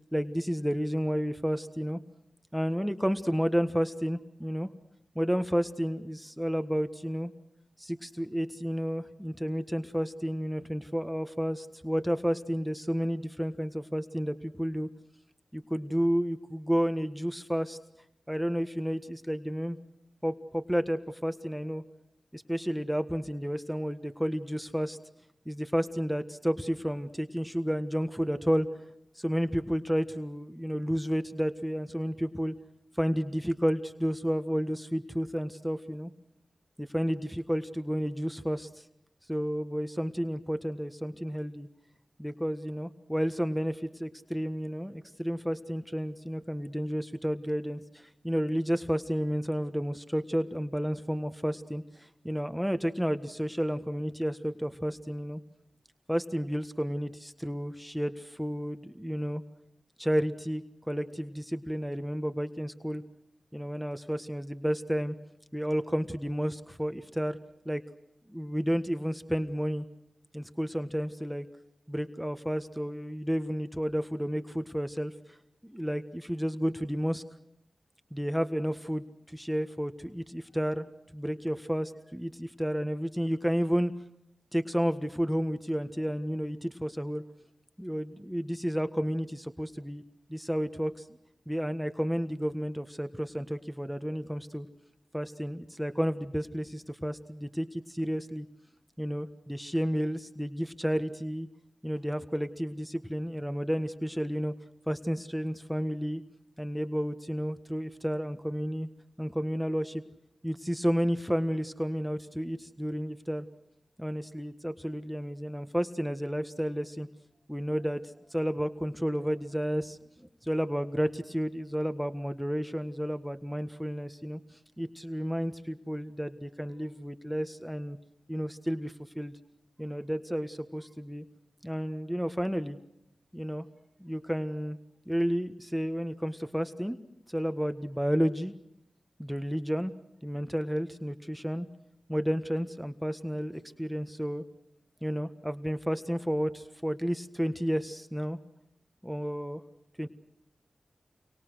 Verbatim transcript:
Like this is the reason why we fast, you know. And when it comes to modern fasting, you know, modern fasting is all about, you know, six to eight, you know, intermittent fasting, you know, twenty-four hour fast, water fasting. There's so many different kinds of fasting that people do. You could do, you could go on a juice fast. I don't know if you know it. It's like the main pop- popular type of fasting I know, especially that happens in the Western world. They call it juice fast. It's the fasting that stops you from taking sugar and junk food at all. So many people try to, you know, lose weight that way, and so many people find it difficult. Those who have all those sweet tooth and stuff, you know, they find it difficult to go in a juice fast. So, but it's something important, it's something healthy, because you know, while some benefits extreme, you know, extreme fasting trends, you know, can be dangerous without guidance. You know, religious fasting remains one of the most structured and balanced form of fasting. You know, when we're talking about the social and community aspect of fasting, you know, fasting builds communities through shared food, you know, charity, collective discipline. I remember back in school, you know, when I was fasting, it was the best time. We all come to the mosque for iftar. Like, we don't even spend money in school sometimes to like break our fast, or you don't even need to order food or make food for yourself. Like, if you just go to the mosque, they have enough food to share for to eat iftar, to break your fast, to eat iftar and everything. You can even take some of the food home with you and, ta- and you know, eat it for sahur. You know, this is how community is supposed to be. This is how it works. We- And I commend the government of Cyprus and Turkey for that. When it comes to fasting, it's like one of the best places to fast. They take it seriously. You know, they share meals, they give charity. You know, they have collective discipline in Ramadan, especially. You know, fasting strengthens family and neighborhoods. You know, through iftar and communi- and communal worship, you'd see so many families coming out to eat during iftar. Honestly, it's absolutely amazing. And fasting as a lifestyle lesson, we know that it's all about control over desires. It's all about gratitude. It's all about moderation. It's all about mindfulness. You know, it reminds people that they can live with less and, you know, still be fulfilled. You know, that's how it's supposed to be. And you know, finally, you know, you can really say when it comes to fasting, it's all about the biology, the religion, the mental health, nutrition, modern trends, and personal experience. So, you know, I've been fasting for what, for at least twenty years now, or twenty.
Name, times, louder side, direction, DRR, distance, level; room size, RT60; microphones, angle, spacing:
voice 1, 0.1-2.0 2.5-4.7 5.1-7.3 7.8-14.9 15.5-17.8 18.3-19.8 20.2-21.8 22.3-25.0 25.4-28.8 29.1-32.5 32.9-36.1 36.8-38.7 39.3-41.7 42.2-55.4 56.1-59.4 60.0-63.0 63.5-65.2 65.5-67.4 67.6-67.8 68.3-69.8 70.3-71.5 71.9-75.4 75.6-77.2 78.1-80.9 81.1-83.9 84.5-87.2 87.8-90.0 90.3-91.0 91.5-94.7 95.1-98.5 99.0-101.5 101.8-104.5 104.9-106.2 106.6-108.9 109.2-110.0 110.4-113.5 114.0-117.1 117.5-118.0 118.3-124.4 124.8-128.0 128.3-129.4 129.8-131.2 131.6-132.8 133.3-133.7 134.0-134.8 135.1-137.0 137.3-138.5 139.2-139.9 140.2-141.7 142.1-144.4 145.0-148.4 149.0-149.6 150.0-150.1, equal, ahead, 8 dB, 1.4 m, -31 dB
30.0 x 24.0 x 6.3 m, 0.79 s
cardioid pair, 40°, 0 cm